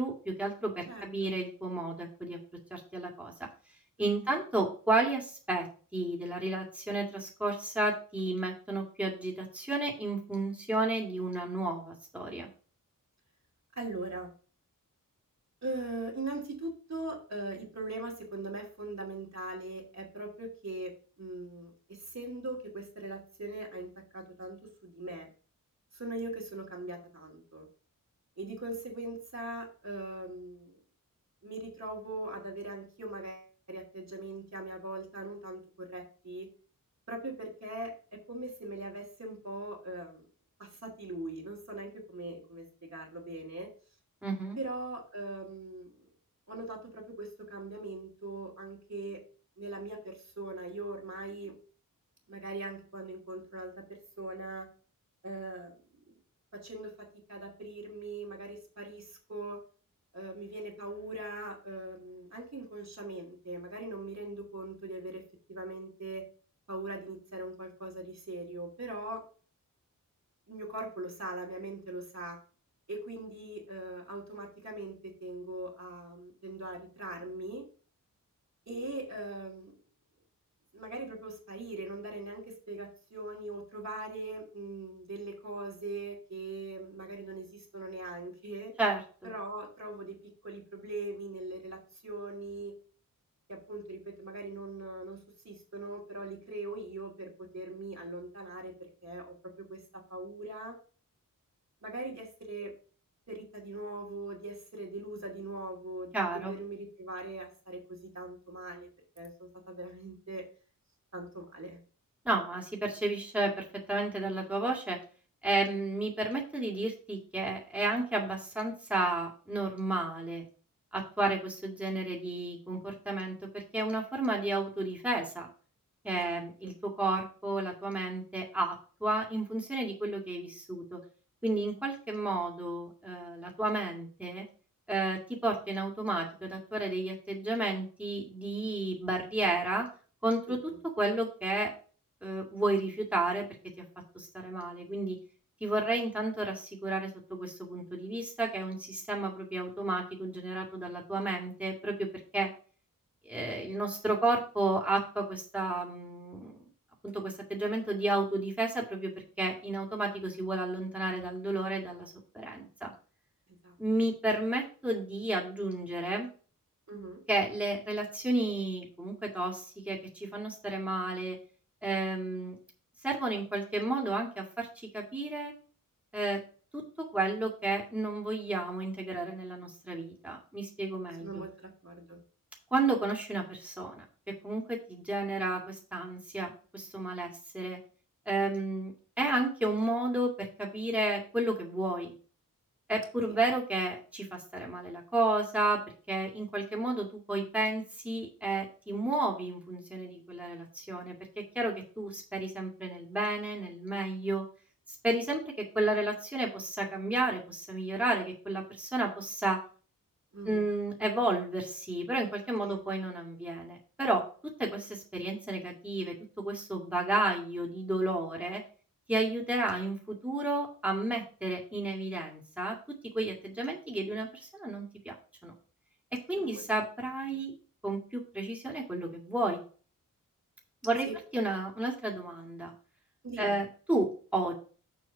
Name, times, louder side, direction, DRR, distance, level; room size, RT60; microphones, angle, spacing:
voice 1, 0.0-2.4 2.7-3.5 4.0-5.7 5.9-12.5 44.2-44.6 88.8-89.3 106.1-106.5 112.3-115.0 115.4-120.4 120.9-125.5 126.0-128.8 129.0-131.0 131.4-134.5 134.9-139.9 140.2-140.6 141.0-141.7 142.2-143.5 143.8-143.9 144.1-145.2 145.6-152.1 152.3-152.5 153.3-156.6 157.0-162.9 163.8-166.3 167.3-171.4 171.8-172.6 173.0-175.5 176.1-176.4 176.7-176.8 177.1-181.3 182.7-184.0 184.4-187.8 188.3-192.1 192.9-195.8 196.1-204.4 205.0-209.6 210.5-214.2 214.6-218.6 219.1-222.8 223.1-225.2 225.4-225.5 226.1-227.6 227.8-229.6 230.8-231.1 231.3-232.7 233.4-234.5, right 2 dB, 5° right, -2 dB, 2.1 m, -32 dB
voice 2, 0.9-1.3 4.0-4.4 13.8-14.3 15.6-20.9 21.2-25.3 25.9-27.7 28.4-30.8 31.4-36.5 37.1-40.2 40.6-43.7 44.6-46.1 46.5-49.2 49.6-51.5 52.3-54.7 55.2-55.8 56.1-56.2 56.5-59.6 60.1-65.2 65.5-66.3 66.7-69.2 70.5-72.4 72.9-77.6 78.7-79.7 80.7-88.7 89.2-90.2 90.4-92.7 93.5-100.8 101.8-102.7 103.3-108.9 109.2-110.4 111.1-111.8 126.1-126.7 140.5-140.6 163.6-163.8 166.9-167.2 181.2-182.2 210.3-210.7 212.6-212.8 226.4-226.6 227.3-227.4 231.0-231.2 233.2-233.6, right 2 dB, 50° right, -1 dB, 2.7 m, -41 dB
7.1 x 4.6 x 5.8 m, 0.40 s
wide cardioid pair, 85°, 34 cm